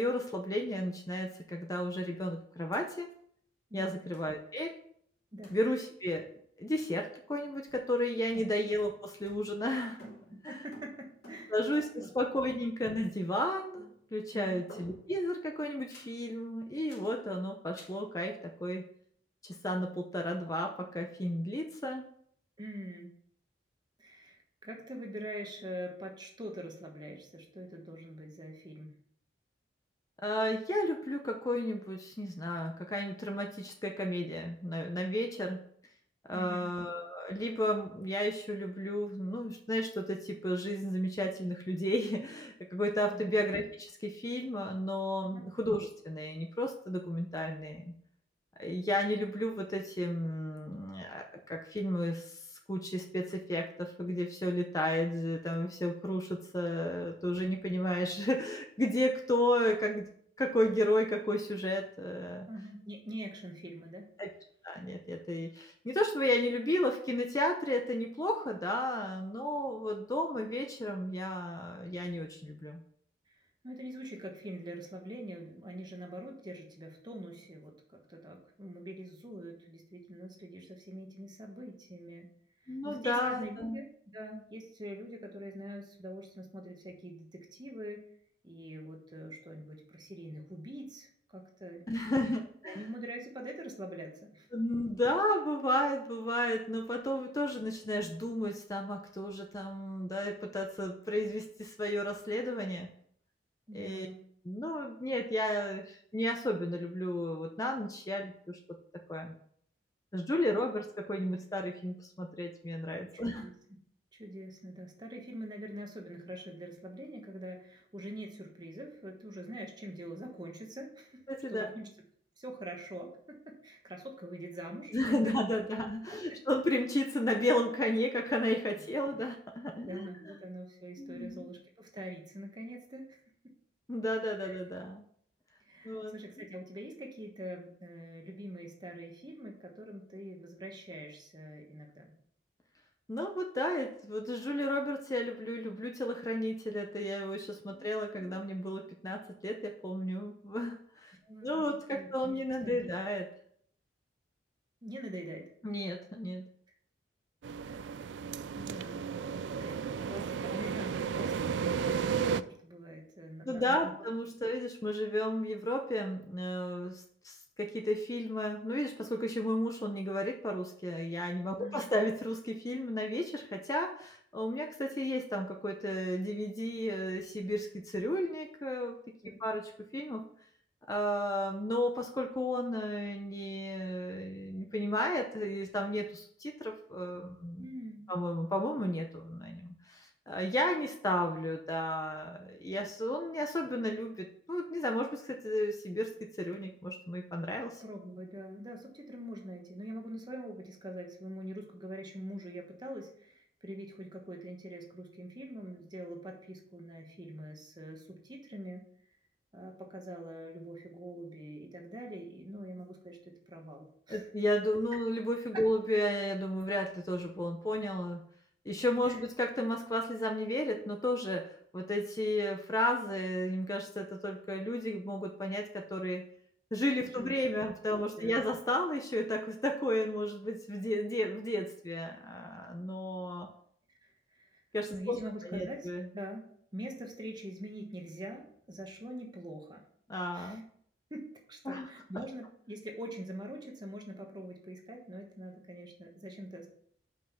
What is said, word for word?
Моё расслабление начинается, когда уже ребёнок в кровати, я закрываю дверь, Да. беру себе десерт какой-нибудь, который я не доела после ужина. Ложусь спокойненько на диван, включаю телевизор, какой-нибудь фильм, и вот оно пошло, кайф такой часа на полтора-два, пока фильм длится. М. Как ты выбираешь, э, под что ты расслабляешься? Что это должен быть за фильм? А, я люблю какой-нибудь, не знаю, какая-нибудь романтическая комедия на на вечер. Мгм. А, либо я еще люблю, ну, знаешь, что-то типа "Жизнь замечательных людей", какой-то Так. автобиографический фильм, но художественный, не просто документальный. Я не люблю вот эти, м, а, как фильмы с кучей спецэффектов, где всё летает, з там всё крушится, ты уже не понимаешь, где кто, как какой герой, какой сюжет, э. Мгм. Не не экшн-фильмы, да? Экшн, да, нет, это и не то чтобы я не любила, в кинотеатре это неплохо, да, но вот дома вечером я я не очень люблю. Ну, это не звучит как фильм для расслабления. Они же, наоборот, держат тебя в тонусе, вот как-то так мобилизуют. Действительно, следишь за всеми этими событиями. Ну Но зато есть да, разные да. люди. Да, есть, э, люди, которые, знаю, с удовольствием смотрят всякие детективы и вот, э, что-нибудь про серийных убийц. Как-то они умудряются под это расслабляться. М, да, бывает бывает, но потом тоже начинаешь думать там, а кто же там, да, и пытаться произвести своё расследование. И, Да. ну, нет, я не особенно люблю вот на ночь, я люблю что-то такое. С Джулией Робертс какой-нибудь старый фильм посмотреть мне нравится. Чудесно чудесно, да. Старые фильмы, наверное, особенно хороши для расслабления, когда уже нет сюрпризов. Э, ты уже знаешь, чем дело закончится, Кстати, что да. закончится всё хорошо. Красотка выйдет замуж. Да-да-да, что он примчится на белом коне, как она и хотела, да. Да, вот оно всё, история М. Золушки повторится наконец-то. Да-да-да-да-да. Вот. Слушай, кстати, а у тебя есть какие-то, э, любимые старые фильмы, к которым ты возвращаешься иногда? Ну вот да, эт вот с Джулией Робертс я люблю люблю "Телохранителя". Это я его еще смотрела, когда мне было пятнадцать лет, я помню. Ну Да, вот как-то он не интересная вещь. надоедает. Не надоедает? Нет, нет. Да. У вас американский каст, поэтому не то, что бывает, э, на Ну на да, родном. потому что, видишь, мы живем в Европе, э, с с какие-то фильмы ну, видишь, поскольку еще мой муж, он не говорит по-русски, я не могу Мгм. поставить русский фильм на вечер. Хотя у меня, кстати, есть там какой-то DVD, э, "Сибирский цирюльник", э, такие М. парочку фильмов. А, но поскольку он, э, не не понимает и там нету субтитров, эм, М. по-моему по-моему, нету на нем, а, я не ставлю, да. И ос он не особенно любит. Ну, вот не знаю, может быть, кстати, "Сибирский цирюльник", может, ему и понравился. Попробовать, да. Да, субтитры можно найти. Но я могу на своем опыте сказать. Своему нерусскоговорящему мужу я пыталась привить хоть какой-то интерес к русским фильмам. Сделала подписку на фильмы с субтитрами, а, показала "Любовь и голуби" и так далее. И, ну, я могу сказать, что это провал. Эт я ду ну, "Любовь и голуби", я думаю, вряд ли тоже бы он понял. Еще, может быть, как-то "Москва слезам не верит", но тоже вот эти фразы, мне кажется, это только люди могут понять, которые жили в то Жили время, потому что я да. застала еще и так вот такое, может быть, в де де в детстве, а, но кажется, Ну, я те сложно могу понять, сказать, да. да, "Место встречи изменить нельзя", зашло неплохо. А. Так что можно, если очень заморочиться, можно попробовать поискать, но это надо, конечно, зачем-то с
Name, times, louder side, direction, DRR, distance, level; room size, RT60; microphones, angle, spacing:
voice 1, 0.0-3.1 3.7-4.7 5.5-6.2 6.6-10.0 10.4-10.6 11.5-18.8 19.4-22.0 30.2-35.6 36.3-47.9 48.6-60.1 60.4-62.5 64.2-64.3 64.6-72.8 82.7-83.8 91.9-92.8 94.5-102.9 103.7-104.1 104.5-108.6 109.1-109.3 110.1-113.5 121.3-121.7 124.9-130.1 131.0-131.5 133.9-135.0 135.8-136.5 143.1-151.2 151.4-153.3 155.6-156.4 163.4-178.9 179.4-180.2 180.9-187.7 188.1-196.1 196.4-197.8 214.1-218.2 218.7-226.2 226.7-233.5 234.7-235.2 235.5-236.1 240.1-240.6 241.7-241.9, left 1 dB, 20° left, 4 dB, 0.6 m, -33 dB
sound 1, 2.7-2.8 3.1-3.2 4.1-4.3 5.4-5.7 6.8-7.0 7.7-8.0 8.3-9.7 10.0-12.2 12.8-13.5 13.7-14.2 14.7-15.2 15.9-16.2 16.9-17.2 17.8-18.0, equal, 60° left, 3.4 m, -54 dB
voice 2, 10.3-11.5 12.0-12.1 14.3-14.6 22.6-23.2 24.0-28.9 36.3-36.7 43.0-43.2 45.2-45.5 62.5-64.1 73.3-82.3 82.6-88.0 88.4-92.1 92.6-94.5 103.7-104.2 113.1-113.5 114.1-121.9 122.4-124.9 125.2-125.4 125.7-125.8 129.8-133.2 134.4-134.6 135.6-142.1 147.7-148.4 151.2-151.6 151.9-152.9 154.8-155.5 157.7-158.0 158.5-159.8 160.0-163.9 171.6-171.9 179.2-179.4 187.6-188.1 197.8-208.8 209.5-214.3 219.0-219.2 227.0-227.3 228.2-228.4 234.0-234.6 234.9-236.4 236.7-239.8 240.3-240.6 241.1-246.7, right 1 dB, 25° right, 2 dB, 1.2 m, -44 dB
sound 2, 157.4-162.4, right 6 dB, 90° right, 0.3 m, -33 dB
5.8 x 5.4 x 5.5 m, 0.64 s
head